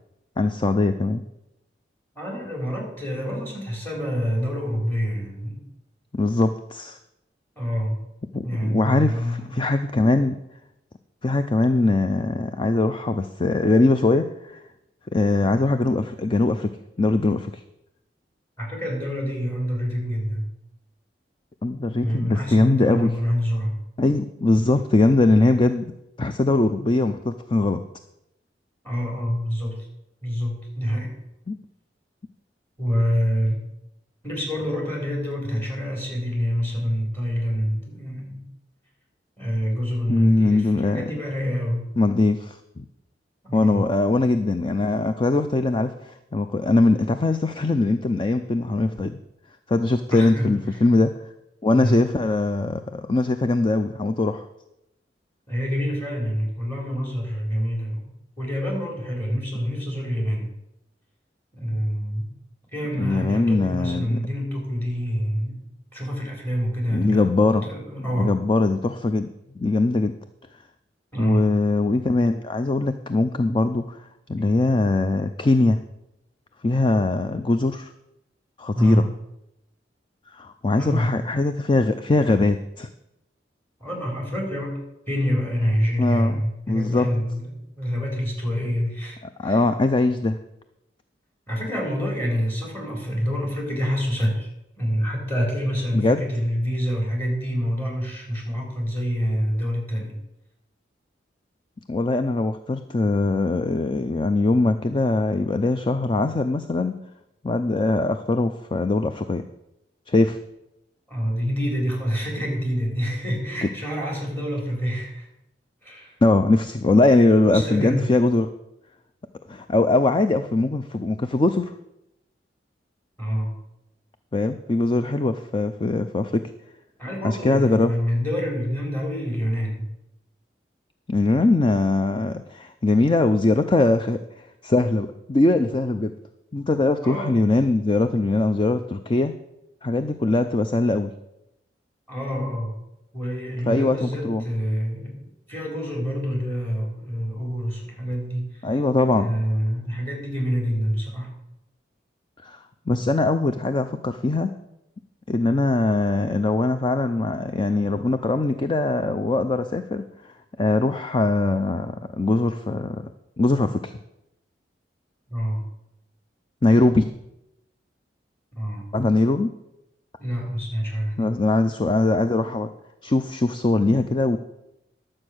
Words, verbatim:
عن السعودية كمان. عادي الإمارات الإمارات أصلا تحسها بقى دولة أوروبية يعني. بالظبط. اه يعني وعارف آه، في حاجة كمان، في حاجة كمان آه، عايز أروحها بس آه، غريبة شوية. آه، عايز أروح جنوب أف... جنوب أفريقيا، دولة جنوب أفريقيا. على فكرة الدولة دي أندر ريتد جدا. أندر يعني ريتد من بس أحسن جامدة الدول اللي قوي. ممكن الواحد يزورها. أي بالظبط جامدة، لأن هي بجد تحسها دولة أوروبية ومحطوطة في مكان غلط. اه اه بالظبط. بالظبط دي حقيقة. ونفسي برضه أروح بقى اللي هي الدول بتاعت شرق آسيا دي، اللي هي مثلا تايلاند، آه، جزر مم، من المالديف، دول الحاجات دي آه، بقى رايقة أوي. مالديف. وأنا اه آه، وأنا جدا يعني أنا كنت عايز أروح تايلاند، عارف. لما كنت... أنا من، أنت عارف أنا عايز أروح تايلاند من إمتى؟ من أيام فيلم حرامية في تايلاند. ساعة ما شفت تايلاند في, ال- في الفيلم ده، وأنا اه شايفها وأنا شايفها جامدة أوي، هموت وأروح. هي جميلة فعلا يعني، كلها مناظر جميلة. واليابان برضه حلوة، نفسي نفسي أزور اليابان. آه، فيها م- اليابان طوكيو مثلا، آه، مدينة طوكيو دي تشوفها في الأفلام وكده يعني دي كانت جبارة. دي روعة. جبارة، دي تحفة جدا، دي جامدة جدا. و... اه وإيه كمان عايز أقول لك، ممكن برضو اللي هي كينيا، فيها جزر اه خطيرة. وعايز أروح ح- اه حتة فيها غ... فيها غابات. اه مع أفريقيا بقى، كينيا بقى، اه نيجيريا، حاجات بقى بالظبط. الغابات الاستوائية دي. أنا عايز أعيش ده. على فكرة الموضوع يعني السفر لأف- لدول أفريقيا دي حاسه سهل. يعني حتى هتلاقي مثلا فكرة بجد. الفيزا والحاجات دي الموضوع مش مش معقد زي الدول التانية. والله أنا لو اخترت آه، يعني يوم ما كده يبقى ليا شهر عسل مثلا، بعد آه، أختاره في دولة أفريقية. شايف اه دي جديدة دي خالص، فكرة جديدة دي. كده. شهر عسل في دولة أفريقية. اه نفسي والله يعني يبقى في بجد فيها جزر، او او عادي، او في ممكن في ممكن في جزر. اه فاهم، في جزر حلوه في في, في افريقيا. عارف عشان برضو كده عايز يعني اجربها. من الدول الجامدة أوي اليونان. اليونان آه، جميله وزيارتها خ... سهله بقى، دي بقى اللي سهله بجد. انت تعرف تروح اه اليونان، زيارات اليونان او زيارات تركيا، الحاجات دي كلها بتبقى سهله قوي. اه اه في اي واليونان وقت ممكن بالذات تروح. آه، فيها جزر برضو اللي هي آه، قبرص والحاجات دي. ايوه طبعا. آه، الحاجات دي جميلة جدا بصراحة. بس انا اول حاجه افكر فيها ان انا لو انا فعلا مع يعني ربنا كرمني كده واقدر اسافر، اروح آه، جزر في جزر في افريقيا. اه نيروبي. اه عارف نيروبي؟ لا ما سمعتش عنها. انا عايز شو... عايز عايز اروح شوف شوف صور ليها كده،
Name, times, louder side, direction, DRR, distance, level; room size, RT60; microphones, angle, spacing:
voice 1, 0.4-1.2 6.1-7.0 8.3-10.4 11.2-14.6 15.1-16.7 17.0-17.6 21.6-23.1 24.0-25.8 26.2-27.8 31.5-31.6 40.1-41.0 42.0-42.8 43.5-49.2 49.7-51.1 51.6-54.4 63.0-64.2 66.9-69.3 69.6-70.1 71.2-74.0 74.3-75.8 76.6-77.9 78.6-79.0 80.3-82.9 86.0-87.1 89.2-90.4 95.9-96.2 101.9-106.9 107.4-109.4 110.1-110.4 116.2-118.5 119.5-121.7 124.3-126.4 127.2-127.9 131.1-134.2 134.6-136.1 136.5-139.3 139.8-141.1 143.7-144.4 148.6-149.3 152.4-154.5 155.3-163.1 163.4-163.9 166.6-167.1 168.9-169.5 171.2-172.7 173.0-174.4, left 2 dB, 30° left, 9 dB, 0.5 m, -21 dB
voice 2, 2.2-5.6 7.6-8.0 8.4-9.5 18.6-20.5 22.0-23.8 28.8-29.9 30.2-31.2 32.8-33.6 34.2-38.5 39.4-41.9 43.4-43.8 50.1-50.5 51.7-52.0 55.5-58.1 58.4-60.5 61.5-62.3 62.7-67.3 67.6-68.3 71.1-71.5 78.7-79.1 80.8-81.1 83.8-84.8 85.1-89.6 91.5-94.5 94.8-100.2 111.1-115.3 115.8-116.2 117.4-118.1 123.2-123.5 127.0-129.8 137.0-137.4 142.1-142.8 143.1-148.7 149.2-151.3 165.3-165.6 168.5-168.8 170.2-171.3, equal, 10° left, -1 dB, 4.0 m, -26 dB
11.5 x 7.6 x 6.3 m, 0.88 s
head